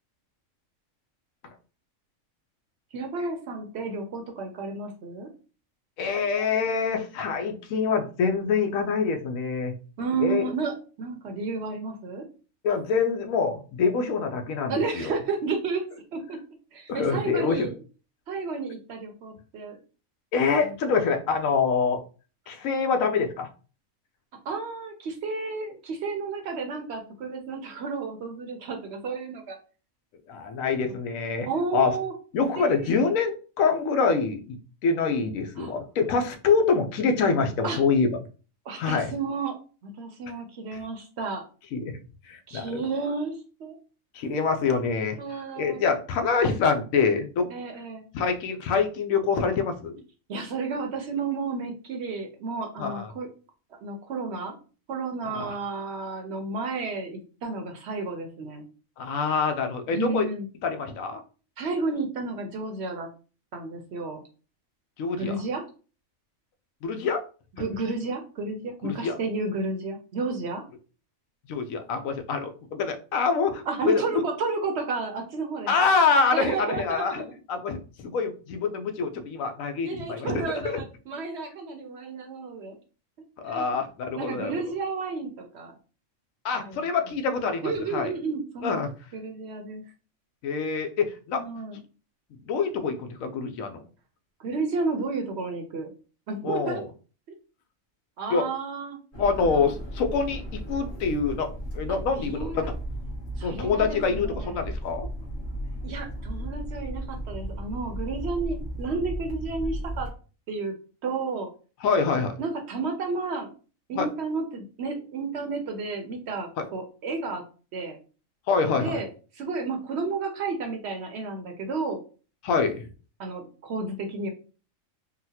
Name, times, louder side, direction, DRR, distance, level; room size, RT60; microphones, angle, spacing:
voice 1, 2.9-5.3 10.0-12.2 14.7-15.8 16.1-16.4 16.7-17.8 18.3-19.8 20.6-20.7 24.4-29.6 31.5-32.1 32.5-33.1 35.6-35.7 37.6-37.8 38.7-39.6 39.8-41.4 42.5-43.3 43.6-43.8 45.2-45.9 47.5-48.0 50.3-53.3 53.8-54.6 54.9-58.6 59.9-60.5 61.6-63.1 63.5-64.2 65.2-65.6 67.6-70.6 73.7-75.7 76.3-77.2 79.8-82.8 83.5-83.7 84.2-85.7 86.5-87.1 87.6-89.8 91.4-91.8 94.4-95.9 96.3-96.8 98.2-99.0 99.4-99.7 102.2-102.7 103.4-104.5 105.8-110.1 110.5-110.7 111.0-111.5 112.4-113.5 113.9-117.4 117.7-118.0 118.8-119.1 119.3-122.0 123.2-124.3, right 4 dB, 60° right, 4 dB, 0.8 m, -32 dB
voice 2, 6.0-9.7 10.2-10.5 12.6-15.1 16.9-17.7 20.3-22.0 22.5-23.5 30.3-31.9 32.3-38.2 38.8-39.1 40.7-40.8 41.7-42.0 42.3-42.8 44.1-45.2 45.6-47.5 48.1-50.0 52.8-53.1 55.2-55.5 59.0-60.3 60.6-61.2 65.0-65.3 66.8-67.2 68.8-69.2 71.5-74.2 75.7-77.2 77.5-77.8 78.0-80.8 83.4-84.6 86.4-88.1 88.6-88.9 90.4-91.4 92.4-93.8 96.4-96.8 98.3-98.4 99.2-100.4 100.7-101.5 101.7-102.7 103.4-105.1 111.8-112.4 114.0-114.1 116.6-116.7 118.5-119.0 122.4-122.9, left 5 dB, 75° left, 7 dB, 1.0 m, -25 dB
sound 1, 99.1-110.1, right 1 dB, 40° left, 1.5 m, -35 dB
3.9 x 2.2 x 2.7 m, 0.36 s
omnidirectional pair, 1.4 m